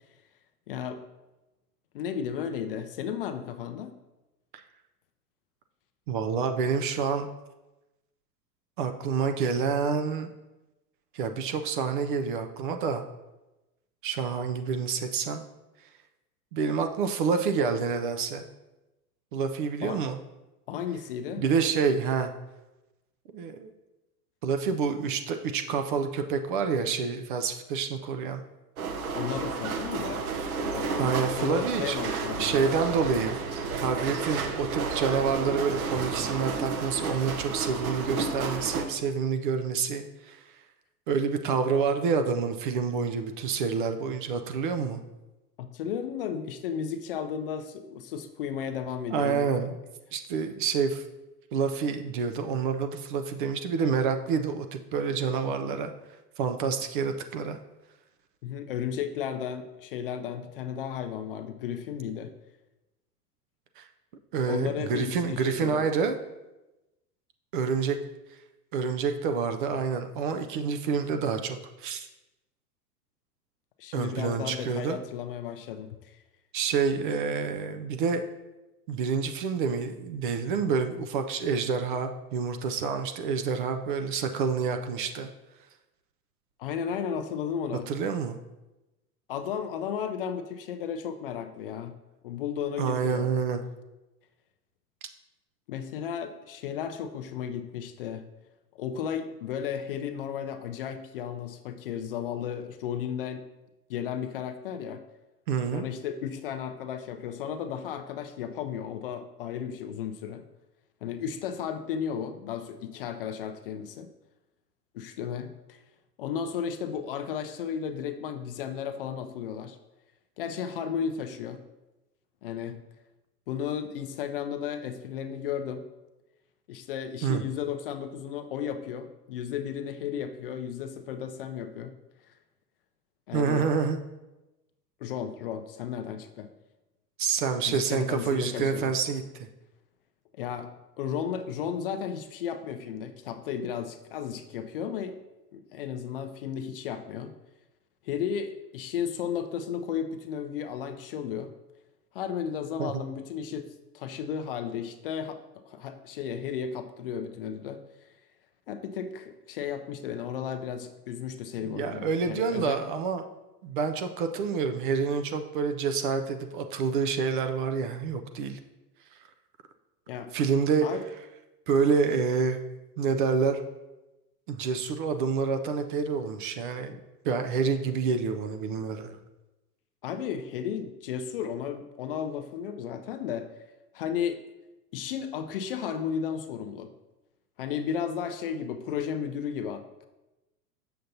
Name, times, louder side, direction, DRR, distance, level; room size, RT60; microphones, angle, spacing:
voice 1, 0.7-1.0 1.9-3.9 19.8-20.0 20.7-21.4 29.1-30.3 30.7-32.6 45.6-49.7 58.4-62.3 64.5-65.8 73.8-76.2 86.6-87.9 89.3-91.9 92.2-93.3 95.7-98.2 98.7-103.5 103.9-105.0 105.7-110.4 111.0-114.1 114.9-115.8 116.2-119.8 120.4-121.6 122.4-122.8 123.5-125.9 126.7-131.9 133.3-133.7 135.0-136.5 137.7-138.9 140.3-145.2 145.5-147.3 148.0-151.5 152.1-153.7 153.9-155.4 155.7-157.8 158.7-162.8 170.1-170.3 170.8-171.0 180.0-183.5 183.9-184.4 184.9-186.9 187.6-190.1, left 8 dB, 40° left, 9 dB, 0.4 m, -34 dB
voice 2, 6.1-7.3 8.8-10.3 11.1-13.0 14.0-15.4 16.5-18.4 19.3-20.2 21.4-22.3 23.3-23.7 24.4-28.4 31.0-32.0 32.4-33.4 33.8-40.5 41.1-45.0 49.1-49.8 50.1-51.0 51.5-55.9 56.4-57.6 63.8-63.9 64.3-66.2 67.5-68.0 68.7-72.1 73.9-75.0 76.5-78.2 78.9-85.3 87.9-88.4 92.8-93.6 105.5-105.8 127.2-127.4 133.3-134.0 137.2-139.5 152.8-152.9 161.7-163.2 163.6-168.6 170.3-170.9 171.7-172.6 173.0-173.6 174.5-177.0 177.2-179.2, right 5 dB, 35° right, 7 dB, 0.4 m, -28 dB
sound 1, 28.8-38.8, right 4 dB, 60° right, 1.0 m, -32 dB
7.4 x 6.7 x 2.7 m, 1.0 s
figure-of-eight pair, 95°, 48 cm